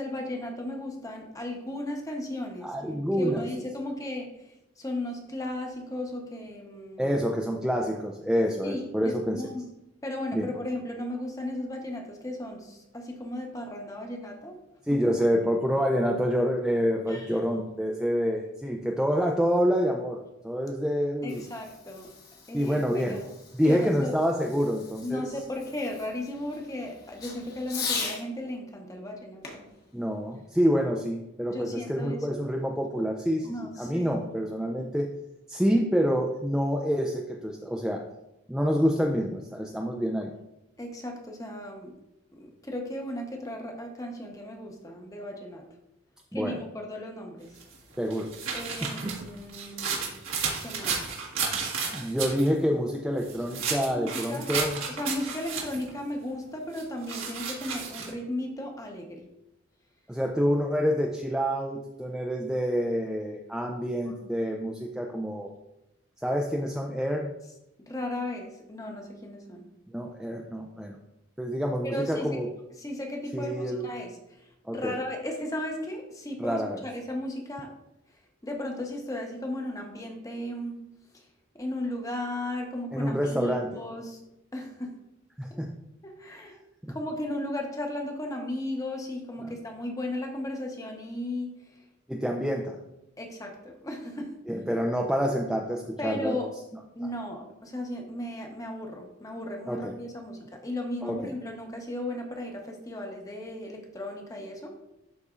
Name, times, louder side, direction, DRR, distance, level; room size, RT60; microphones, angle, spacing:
voice 1, 0.0-7.2 8.6-9.7 10.0-14.6 17.1-17.3 21.2-22.1 22.5-23.3 23.6-24.1 25.0-29.7 31.5-32.4 33.4-34.2 40.8-41.9 42.3-45.7 46.3-47.6 48.5-50.1 50.6-51.1 53.9-54.5 54.9-59.3 64.1-64.2 67.8-69.7 71.8-72.4 72.8-77.7 78.4-80.8 81.1-81.2 81.5-84.2 84.5-84.9 85.5-85.6 86.0-86.6 86.9-91.8 93.2-94.3 96.0-96.5 96.9-104.7, left 1 dB, 15° left, 2 dB, 0.9 m, -36 dB
voice 2, 2.6-3.5 7.0-9.4 10.3-10.5 14.9-21.4 22.5-23.2 23.5-25.3 29.9-33.5 33.8-35.1 35.5-38.0 38.5-40.3 46.3-46.6 48.0-48.3 48.8-48.9 51.8-54.8 60.1-65.6 66.2-67.3 69.9-71.0 71.4-72.5 73.3-73.8 74.7-75.0 76.4-76.8 82.9-83.7 85.4-85.7 86.8-87.0 89.4-89.5 92.1-92.8 94.5-96.4 99.7-99.9 101.0-101.3, equal, 5° right, 0 dB, 0.4 m, -27 dB
Fireworks, 21.1-28.3 29.4-31.1, left 4 dB, 50° left, 1.3 m, -40 dB
sound 1, 47.6-52.5 53.2-55.9 56.8-58.1, right 5 dB, 85° right, 1.6 m, -32 dB
11.5 x 4.1 x 2.5 m, 0.88 s
head